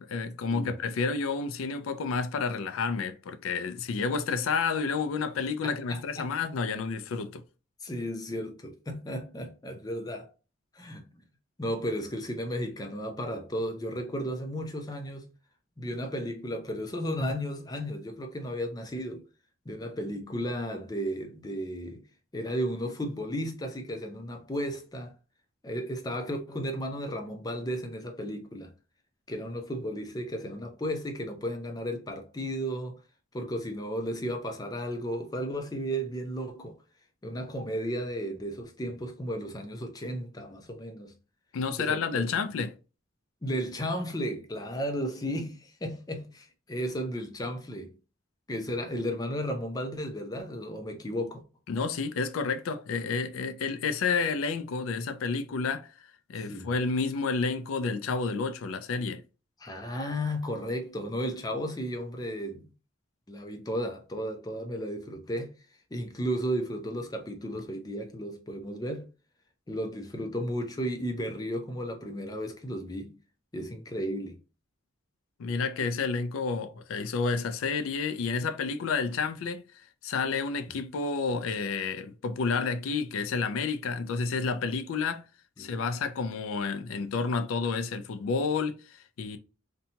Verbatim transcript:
Eh, como que prefiero yo un cine un poco más para relajarme, porque si llego estresado y luego veo una película que me estresa más, no, ya no disfruto. Sí, es cierto. Es verdad. No, pero es que el cine mexicano da para todo. Yo recuerdo hace muchos años vi una película, pero esos son años, años. Yo creo que no habías nacido. De una película de, de era de unos futbolistas y que hacían una apuesta. Eh, Estaba creo que un hermano de Ramón Valdés en esa película, que eran unos futbolistas y que hacían una apuesta y que no podían ganar el partido porque si no les iba a pasar algo. Fue algo así bien, bien loco. Una comedia de, de esos tiempos como de los años ochenta más o menos. ¿No será Esa, la del chanfle? del chanfle, claro, sí. Eso es del chanfle. Que ese era el hermano de Ramón Valdés, ¿verdad? ¿O me equivoco? No, sí, es correcto. Eh, eh, eh, el- ese elenco de esa película eh, fue Sí. el mismo elenco del Chavo del Ocho, la serie. Ah, correcto. No, el Chavo sí, hombre, la vi toda, toda, toda me la disfruté. Incluso disfruto los capítulos hoy día que los podemos ver. Los disfruto mucho y, y me río como la primera vez que los vi. Y es increíble. Mira que ese elenco hizo esa serie y en esa película del chanfle sale un equipo eh, popular de aquí que es el América. Entonces es la película se basa como en, en torno a todo es el fútbol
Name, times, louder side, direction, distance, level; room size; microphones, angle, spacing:
voice 1, 0.0-7.4 41.5-42.8 51.7-55.9 56.3-59.2 75.4-79.6 80.0-85.3 85.6-89.4, left 4 dB, 85° left, 0.4 m, -30 dB
voice 2, 5.6-6.3 7.8-10.3 10.7-11.0 11.6-15.3 15.8-19.2 19.7-22.0 22.3-25.1 25.6-28.7 29.3-33.0 33.3-36.7 37.2-41.1 41.8-42.5 43.4-47.9 48.5-51.4 56.5-56.7 59.6-62.7 63.3-65.5 65.9-69.1 69.7-73.1 73.5-74.4 85.6-85.9, equal, 20° left, 0.4 m, -34 dB
2.7 x 2.2 x 2.8 m
head